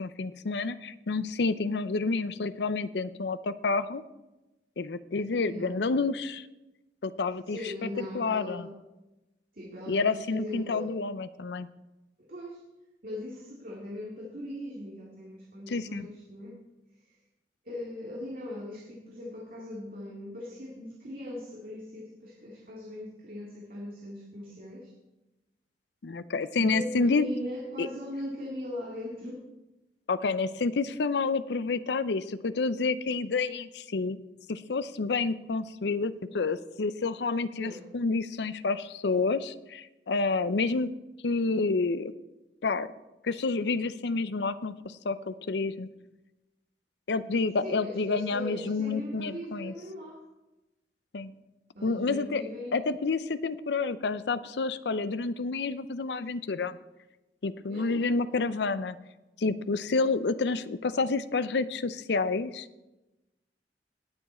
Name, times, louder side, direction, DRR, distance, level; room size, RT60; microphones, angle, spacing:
voice 1, 0.0-4.0 4.8-6.4 7.0-8.7 9.9-11.7 15.7-16.1 26.0-27.3 27.8-27.9 30.1-34.2 34.5-40.9 41.2-42.1 42.6-42.9 43.2-45.9 47.1-49.7 51.1-51.3 51.8-52.4 52.7-56.8 57.4-59.0 59.4-62.8, left 4 dB, 70° left, 15 dB, 0.5 m, -29 dB
voice 2, 5.4-5.8 7.5-8.7 9.5-10.9 12.2-12.6 13.0-16.6 17.6-24.9 26.6-29.4 37.6-37.9 47.6-50.2 51.7-53.0 57.7-58.1, left 1 dB, 55° right, -3 dB, 2.2 m, -40 dB
19.5 x 7.0 x 4.3 m, 1.0 s
head